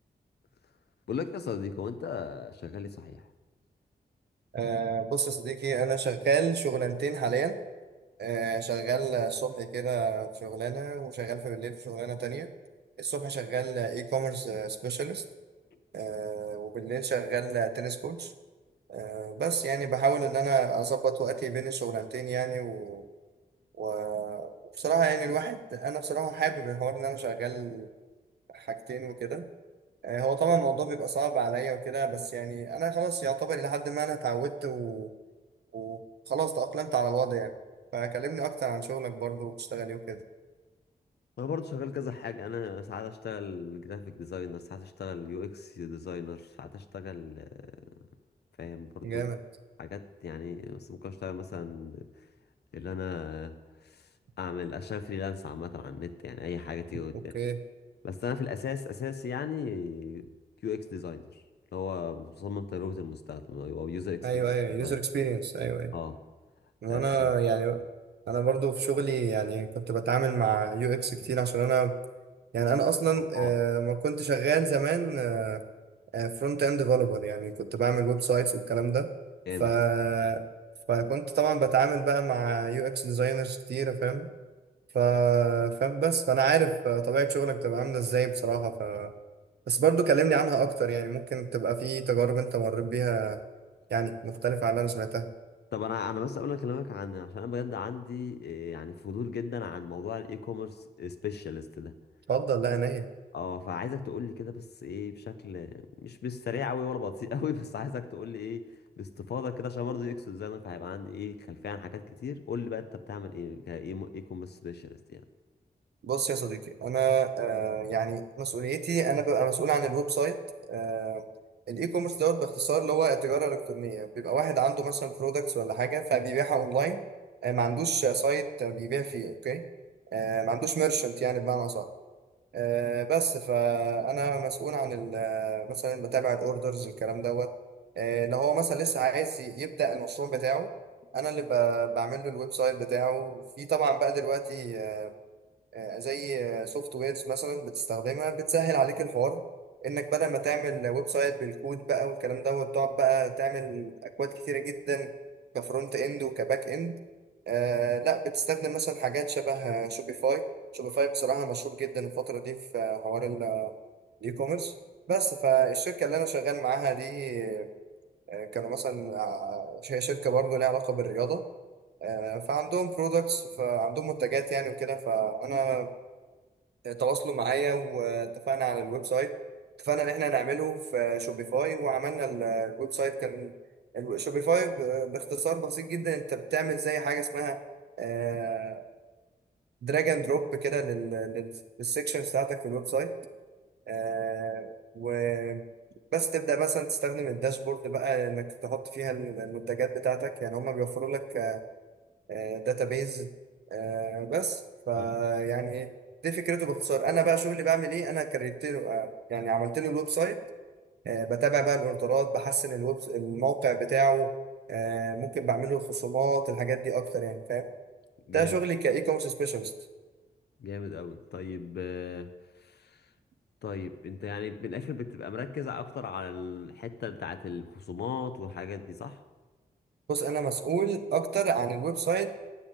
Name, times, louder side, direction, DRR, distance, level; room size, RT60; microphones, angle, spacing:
voice 1, 1.1-3.2 41.4-47.9 48.6-49.2 49.8-52.0 52.7-53.5 53.8-54.1 54.4-57.3 58.0-60.3 60.6-61.4 61.7-65.0 65.9-66.2 66.9-67.3 73.3-73.6 79.5-79.7 95.7-101.9 103.3-115.2 205.0-205.1 218.3-218.5 220.6-222.3 222.6-223.0 223.6-229.2, left 6 dB, 90° left, 10 dB, 0.8 m, -37 dB
voice 2, 4.5-7.6 8.2-12.5 13.0-15.2 15.9-18.3 18.9-23.0 23.8-27.9 28.5-29.4 30.0-35.1 35.7-36.0 36.3-37.5 37.9-40.2 49.0-49.4 57.3-57.6 64.2-65.9 66.8-67.8 68.3-71.9 72.5-75.6 76.1-79.1 79.6-80.5 80.9-84.3 84.9-89.1 89.7-93.4 93.9-95.3 102.3-103.1 116.0-120.4 120.7-121.2 121.7-127.0 127.4-129.6 130.1-131.9 132.5-137.5 138.0-140.7 141.1-145.1 145.7-149.4 149.8-155.1 155.5-156.9 157.5-160.4 160.7-163.7 164.2-164.7 165.1-167.7 168.3-171.4 172.0-175.9 176.8-179.3 179.8-183.5 183.9-187.6 188.0-188.9 189.8-191.5 191.8-193.1 193.9-195.6 196.1-201.6 202.3-203.3 203.7-204.6 204.9-205.9 206.2-210.4 211.0-214.3 214.7-217.7 218.3-219.7 230.1-232.3, right 6 dB, 90° right, 9 dB, 0.9 m, -29 dB
9.1 x 6.9 x 8.7 m, 1.3 s
cardioid pair, 65°, 17 cm